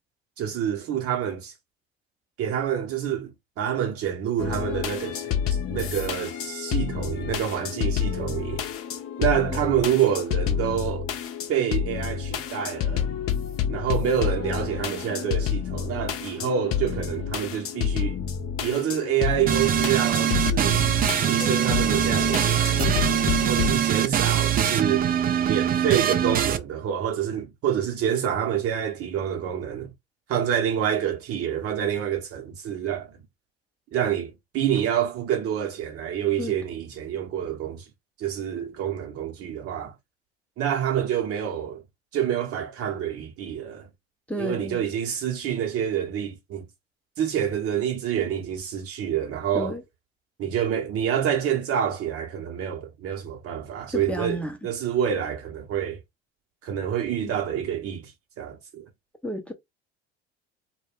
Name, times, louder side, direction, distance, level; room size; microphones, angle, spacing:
voice 1, 0.4-1.5 2.4-5.3 5.7-8.6 9.2-11.1 11.5-13.1 13.7-18.2 18.6-20.8 21.2-25.1 25.4-29.9 30.3-33.1 33.9-37.8 38.2-40.0 40.6-41.8 42.1-43.9 44.4-46.7 47.2-49.7 50.4-56.0 56.6-58.1 58.4-58.9, right 9 dB, 50° right, 0.9 m, -27 dB
sound 1, 4.4-23.8, left 8 dB, 45° left, 0.7 m, -29 dB
sound 2, 19.5-26.6, right 10 dB, 30° right, 0.4 m, -23 dB
voice 2, 44.3-44.8 49.5-49.8 53.9-54.6 57.2-57.3 59.2-59.5, equal, 5° left, 0.7 m, -31 dB
2.3 x 2.2 x 3.4 m
hypercardioid pair, 70°, 31 cm